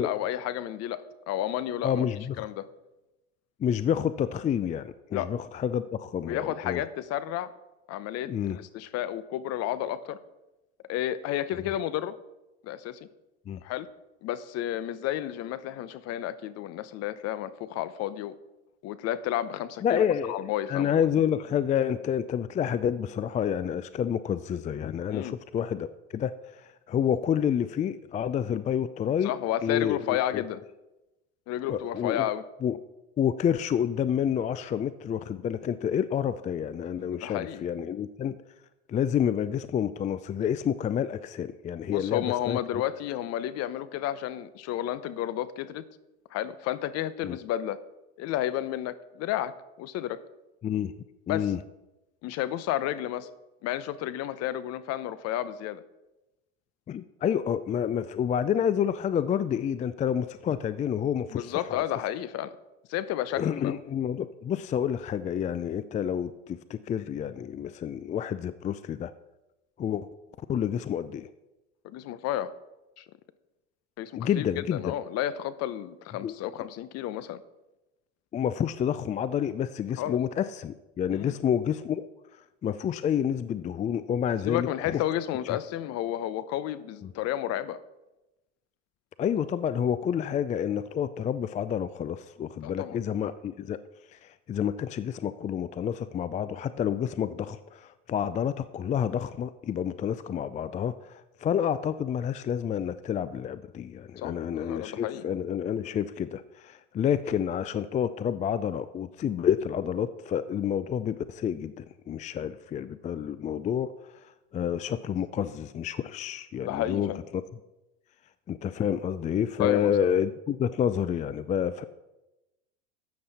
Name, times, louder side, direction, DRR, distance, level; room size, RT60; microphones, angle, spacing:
voice 1, 0.0-2.1 2.4-2.7 5.1-5.3 6.3-7.5 7.9-10.2 10.9-12.1 12.6-13.1 13.6-13.9 14.2-18.3 18.8-20.0 20.3-21.1 25.1-25.4 29.2-30.6 31.5-32.4 37.2-37.6 41.9-45.8 46.3-47.8 48.2-49.5 49.8-50.2 51.3-51.6 52.2-53.3 53.6-55.8 61.3-62.5 62.9-63.8 71.8-72.5 73.0-73.1 74.0-77.4 80.0-80.2 81.1-81.4 84.4-87.8 92.6-93.0 104.2-105.2 116.7-117.2 119.6-119.9, left 12 dB, 50° left, 15 dB, 0.9 m, -31 dB
voice 2, 1.8-2.5 3.6-6.8 8.3-8.6 13.5-13.6 19.8-25.9 26.1-29.3 29.6-30.4 31.7-32.3 32.6-32.8 33.2-38.4 38.9-42.6 47.2-47.4 50.6-50.9 51.3-51.6 56.9-61.8 63.4-69.1 69.8-70.1 70.5-71.3 74.2-75.0 76.2-76.3 78.3-82.1 82.6-85.0 87.0-87.1 89.2-93.8 94.1-113.9 114.2-117.4 118.5-121.8, left 9 dB, 25° left, 14 dB, 0.4 m, -29 dB
12.5 x 8.6 x 4.2 m, 0.99 s
hypercardioid pair, 90°, 32 cm